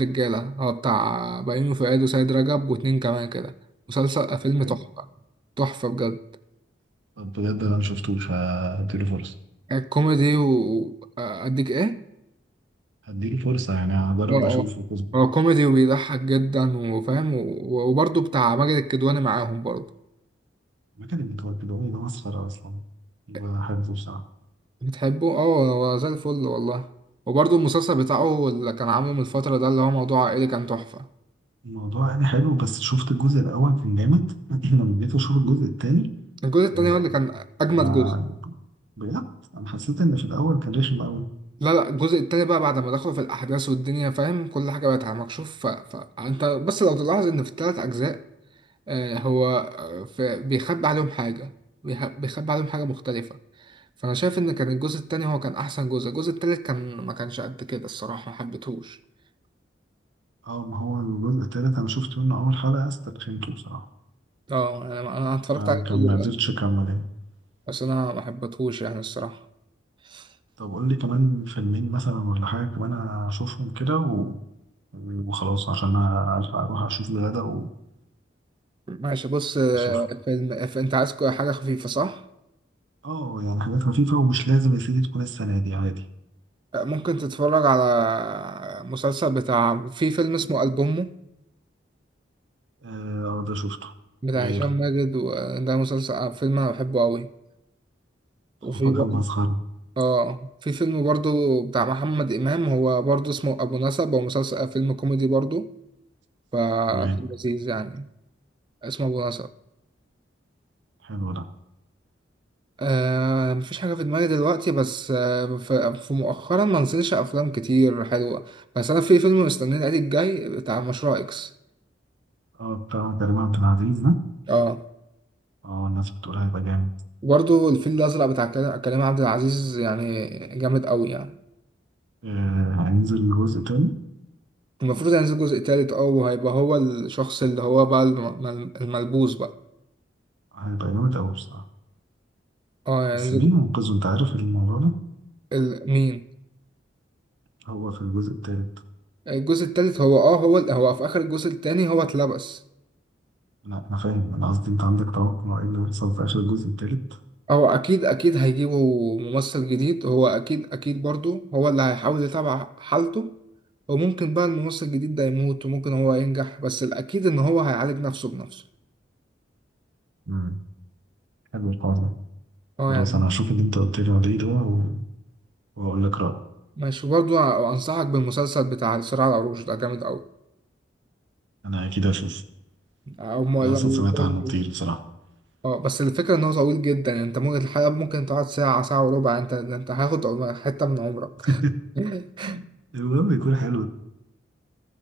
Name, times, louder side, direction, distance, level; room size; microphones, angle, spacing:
voice 1, 0.0-3.5 3.9-5.0 5.6-6.2 9.7-12.0 14.3-14.6 15.1-19.9 24.8-26.9 27.3-31.0 36.4-38.1 41.6-48.2 48.9-51.5 51.8-53.3 54.0-59.0 64.5-66.3 67.7-69.4 70.1-70.2 78.9-82.2 86.7-91.1 94.2-97.3 98.6-99.2 100.0-105.7 106.5-108.1 108.8-109.5 112.8-121.5 124.5-124.8 127.2-131.3 134.8-139.5 142.9-143.5 145.5-146.2 149.3-152.6 157.5-163.3 163.9-168.6 172.8-173.2 176.8-180.2 183.1-184.5 185.6-191.3 192.0-192.5, right 3 dB, 25° right, 0.3 m, -23 dB
voice 2, 7.2-9.3 13.1-15.2 21.0-22.8 23.3-24.2 31.6-36.2 36.7-37.0 37.7-38.6 39.0-39.2 39.5-41.3 60.4-63.8 65.5-67.1 70.6-74.4 74.9-77.7 79.7-80.1 83.0-86.0 92.8-93.9 94.3-94.7 98.7-99.6 106.9-107.2 111.0-111.5 122.6-124.2 125.6-126.9 132.2-134.0 140.5-141.6 143.1-145.0 147.7-148.7 153.6-157.0 170.3-170.6 171.5-172.1 172.9-175.0 175.8-176.4 181.6-182.4 183.6-185.0 191.4-191.8 192.4-192.7 192.9-193.9, right 2 dB, 75° right, 0.7 m, -24 dB
15.0 x 7.2 x 4.0 m
head